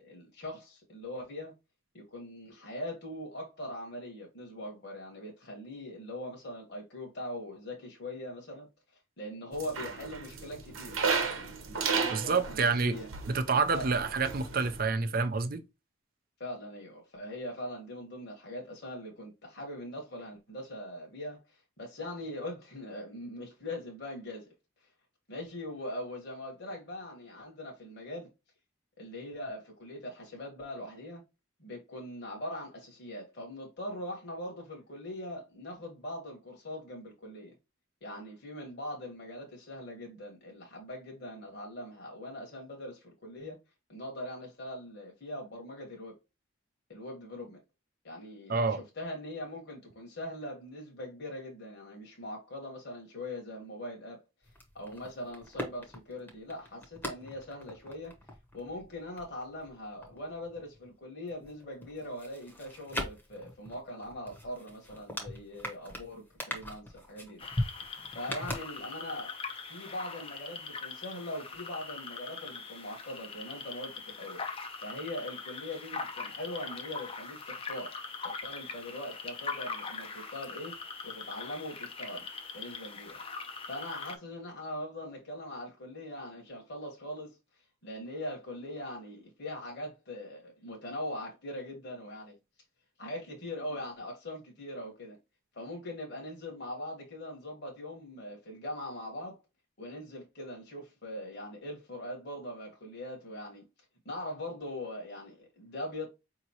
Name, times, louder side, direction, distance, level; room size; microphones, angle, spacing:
voice 1, 0.0-1.5 1.9-8.7 9.2-13.1 13.7-13.9 16.4-24.5 25.3-28.3 29.0-31.2 31.6-37.6 38.0-43.6 43.9-46.1 46.9-47.6 48.0-54.2 54.7-58.1 58.5-67.5 68.1-69.3 69.7-77.9 78.2-83.2 83.6-92.4 93.0-95.2 95.5-99.4 99.8-103.6 104.0-106.1, left 1 dB, 50° left, 1.2 m, -41 dB
sound 1, 9.5-14.8, right 5 dB, 75° right, 1.0 m, -34 dB
voice 2, 12.1-13.0 13.3-15.6 48.5-48.8, right 4 dB, 45° right, 0.5 m, -28 dB
sound 2, 54.4-60.9 61.3-69.2 69.5-69.6, left 1 dB, 10° left, 0.9 m, -41 dB
sound 3, 67.4-84.1, left 4 dB, 25° left, 0.5 m, -42 dB
5.0 x 2.9 x 2.8 m
head